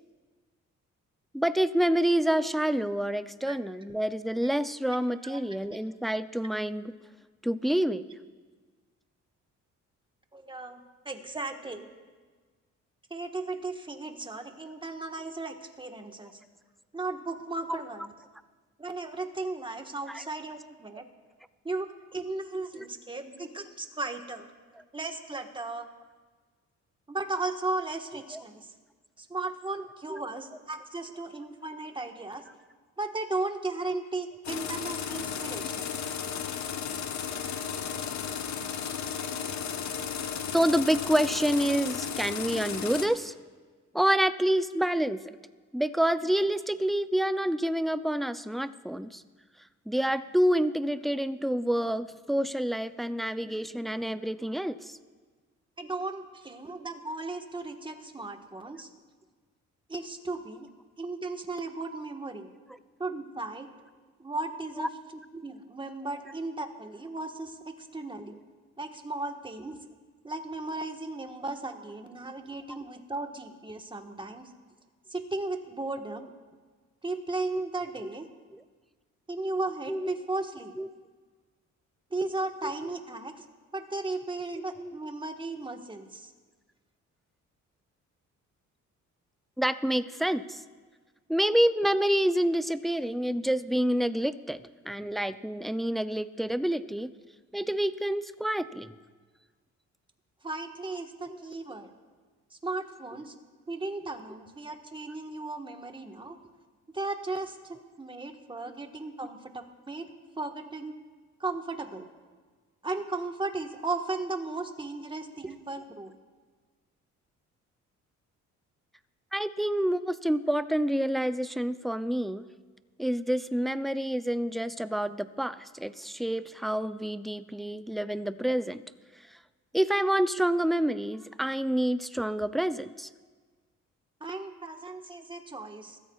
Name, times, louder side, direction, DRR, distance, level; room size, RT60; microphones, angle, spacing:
voice 1, 1.3-6.9 7.4-8.1 17.7-17.8 20.1-20.2 28.3-28.4 30.1-30.2 40.5-43.3 43.9-45.4 45.7-49.2 49.9-55.0 64.8-64.9 79.9-80.1 80.8-80.9 82.6-82.7 84.5-85.0 89.6-90.6 91.3-97.1 97.5-98.9 101.3-101.4 119.3-122.5 123.0-128.8 129.7-133.1, right 1 dB, ahead, 12 dB, 0.4 m, -28 dB
voice 2, 10.3-11.9 13.1-16.4 16.9-18.1 18.8-21.1 21.6-24.5 24.9-25.9 27.1-28.7 29.2-32.4 33.0-35.9 55.8-58.9 59.9-60.7 61.0-62.5 63.0-63.7 64.2-64.9 65.3-68.4 68.8-69.8 70.2-74.5 75.1-76.3 77.0-78.3 79.3-80.7 82.1-83.4 83.7-86.3 100.4-101.9 102.5-103.3 103.7-106.4 106.9-110.1 110.4-110.9 111.4-112.1 112.8-116.1 134.2-136.0, right 2 dB, 15° right, 5 dB, 1.3 m, -36 dB
sound 1, 34.4-43.0, left 7 dB, 65° left, 1.1 m, -34 dB
23.5 x 14.0 x 2.3 m, 1.4 s
cardioid pair, 90°, 30 cm